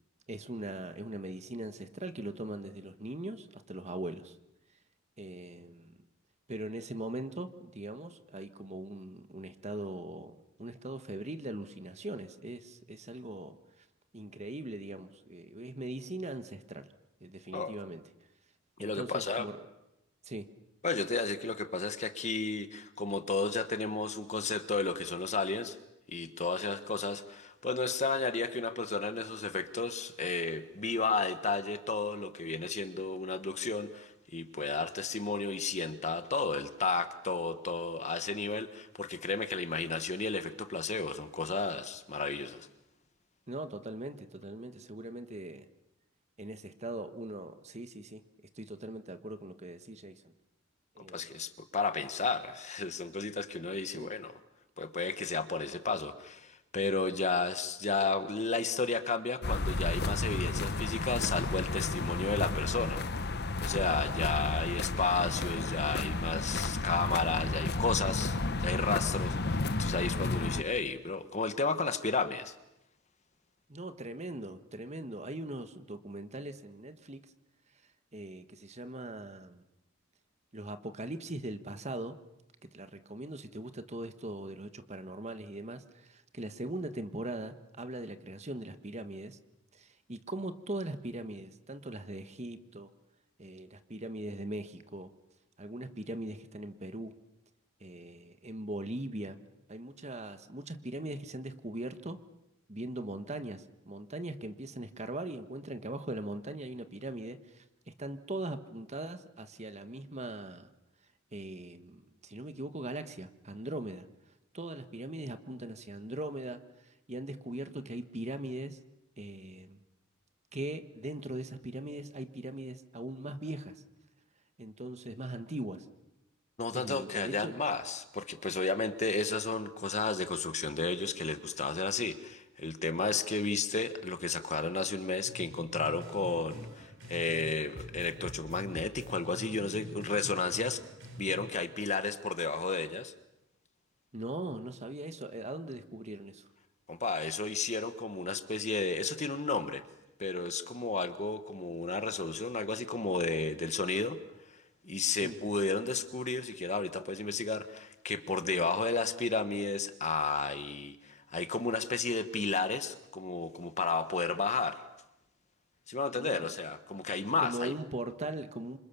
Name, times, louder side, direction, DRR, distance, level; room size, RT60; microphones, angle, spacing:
voice 1, 0.3-4.4 5.2-6.0 6.5-13.8 14.1-16.9 17.2-18.0 18.8-19.6 20.2-20.5 43.5-45.7 46.4-48.2 48.5-50.3 50.9-51.4 53.9-54.1 73.7-77.2 78.1-79.6 80.5-82.2 82.6-89.4 89.7-92.9 93.4-95.1 95.6-97.1 97.8-99.4 99.7-102.2 102.7-110.7 111.3-114.1 114.5-118.8 119.2-119.8 120.5-123.8 124.6-125.9 126.7-127.5 144.1-146.5 155.1-155.4 166.1-166.5 167.4-168.8, right 1 dB, 35° right, 10 dB, 1.4 m, -40 dB
voice 2, 18.8-19.5 20.8-25.8 26.1-42.7 51.0-54.3 54.8-63.0 63.6-72.5 126.6-140.8 141.2-143.1 146.9-149.8 150.2-154.2 154.5-164.8 165.9-167.7, left 4 dB, 35° left, 11 dB, 1.4 m, -33 dB
sound 1, 59.4-70.6, left 2 dB, 50° left, 1.1 m, -32 dB
sound 2, 135.3-137.5 137.7-141.4, equal, 75° right, 4.5 m, -46 dB
27.5 x 26.0 x 7.0 m, 0.87 s
head